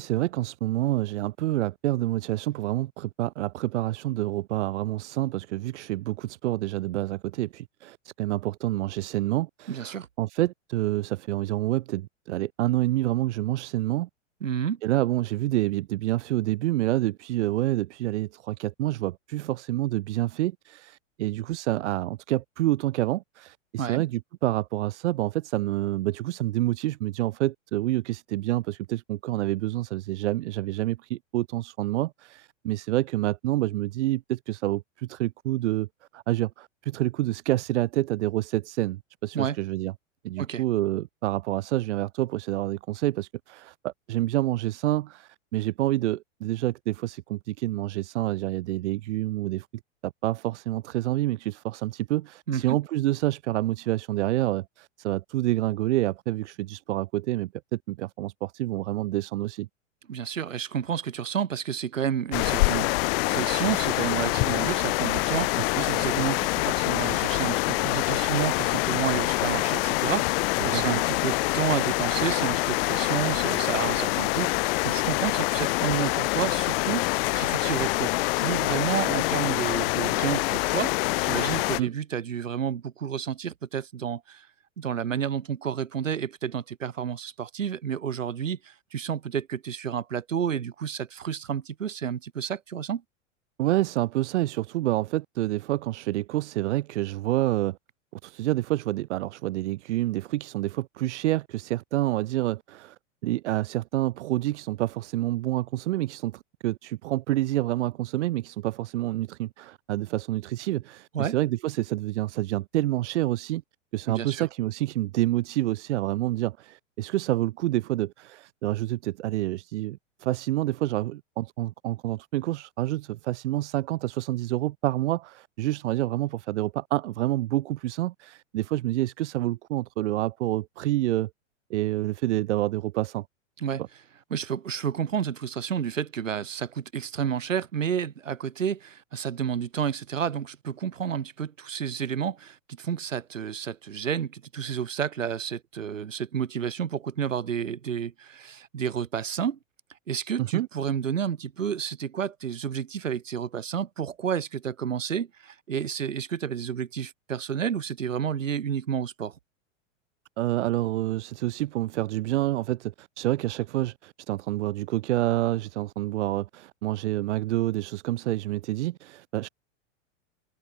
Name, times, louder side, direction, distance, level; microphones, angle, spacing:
voice 1, 0.0-14.1 14.8-35.9 36.1-39.9 40.2-49.7 50.0-59.7 65.7-65.8 70.6-71.0 81.8-81.9 93.6-97.8 98.2-103.0 103.2-113.6 113.9-131.3 131.7-133.2 133.8-133.9 150.4-150.7 160.4-169.5, right 16 dB, 65° right, 1.1 m, -28 dB
voice 2, 9.7-10.1 14.4-14.8 23.8-24.0 39.3-39.6 40.4-40.6 52.5-52.8 60.1-62.9 63.2-84.5 84.8-93.0 111.1-111.3 114.1-114.5 133.6-133.8 134.3-149.6 150.1-159.3, right 8 dB, 85° right, 3.4 m, -30 dB
sound 1, 62.3-81.8, left 25 dB, 50° left, 0.8 m, -25 dB
hypercardioid pair, 105°, 38 cm